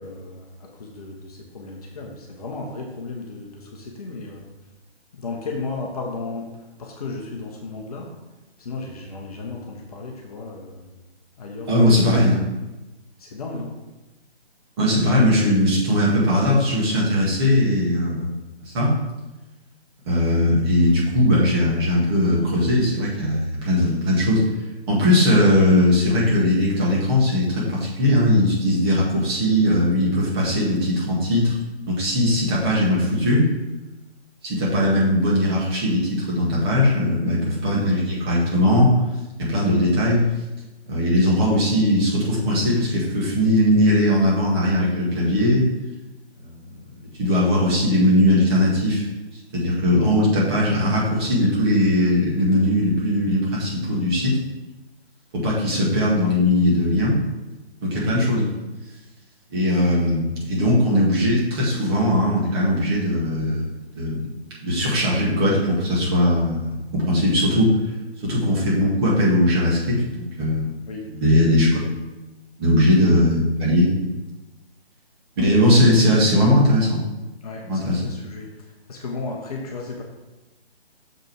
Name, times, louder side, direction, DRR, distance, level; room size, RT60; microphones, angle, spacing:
voice 1, 0.0-4.4 5.2-6.5 6.8-8.1 8.6-10.8 11.4-11.7 13.2-13.7 37.0-37.5 70.9-71.1 72.6-72.8 77.4-78.5 78.9-80.0, left 3 dB, 35° left, -1 dB, 1.1 m, -34 dB
voice 2, 11.7-12.4 14.8-18.3 18.7-19.0 20.1-24.4 24.9-31.6 31.9-33.5 34.4-38.9 39.4-40.2 40.9-45.6 46.4-46.6 47.2-49.0 49.5-54.4 55.3-57.2 57.8-58.5 59.5-63.7 63.9-64.3 64.6-67.7 68.2-70.7 71.1-71.7 72.6-73.9 75.4-77.0 77.6-78.1, left 1 dB, 25° right, -6 dB, 2.0 m, -19 dB
6.7 x 5.2 x 4.7 m, 1.1 s
figure-of-eight pair, 155°, 33 cm